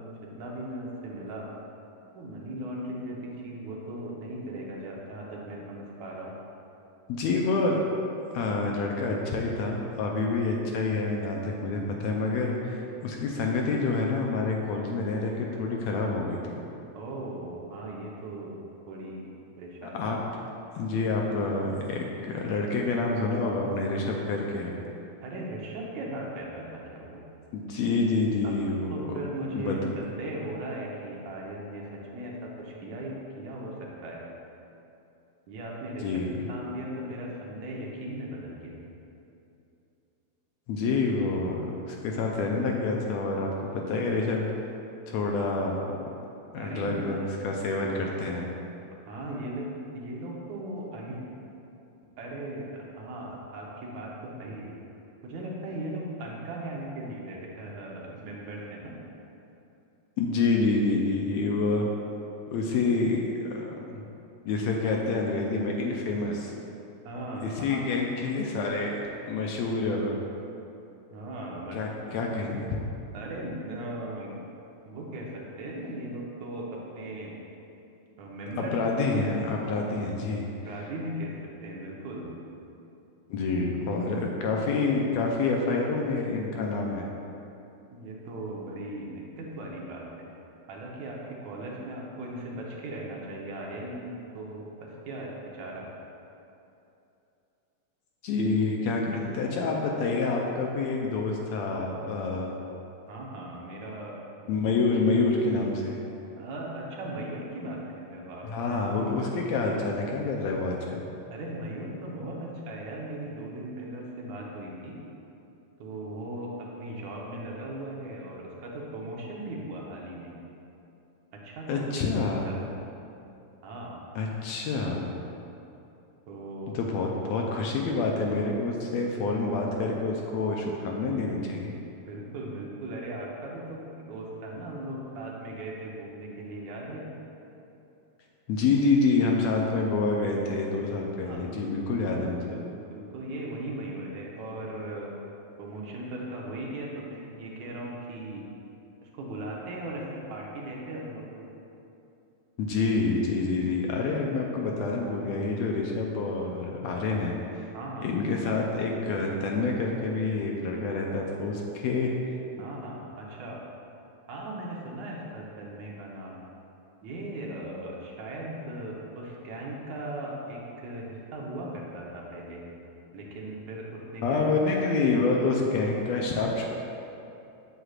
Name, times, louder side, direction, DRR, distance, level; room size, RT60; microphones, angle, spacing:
voice 1, 0.0-1.5 2.2-6.3 16.9-18.6 18.9-19.3 19.6-20.1 25.2-27.2 28.4-28.5 28.9-34.2 35.5-38.8 46.6-47.3 49.1-49.7 49.9-51.2 52.2-54.7 55.2-59.0 67.1-67.8 71.1-72.2 73.1-74.3 74.9-77.4 78.2-78.8 80.7-82.3 87.9-90.3 90.7-95.9 103.1-104.2 106.4-108.5 111.3-115.0 115.8-120.4 121.3-121.9 122.4-122.5 123.6-124.0 126.3-126.8 132.1-137.1 141.3-141.6 142.5-145.1 145.6-148.4 149.0-151.5 157.7-158.1 162.6-163.6 164.3-166.4 167.0-172.7 173.1-174.4, right 1 dB, 75° right, -3 dB, 2.2 m, -38 dB
voice 2, 7.1-7.8 8.3-16.4 19.8-20.2 20.7-24.8 27.5-29.1 29.5-29.9 36.0-36.4 40.7-44.5 45.1-45.9 46.5-48.5 60.2-61.9 62.5-64.0 64.4-66.5 67.4-69.0 69.3-70.2 71.7-72.6 78.7-80.5 83.3-87.1 98.2-102.5 104.5-106.0 108.4-111.0 121.7-122.5 124.1-125.1 126.7-131.7 138.5-142.5 152.6-157.7 158.0-162.4 174.2-176.7, left 3 dB, 80° left, 0 dB, 1.7 m, -27 dB
8.1 x 7.5 x 2.4 m, 2.8 s
omnidirectional pair, 3.4 m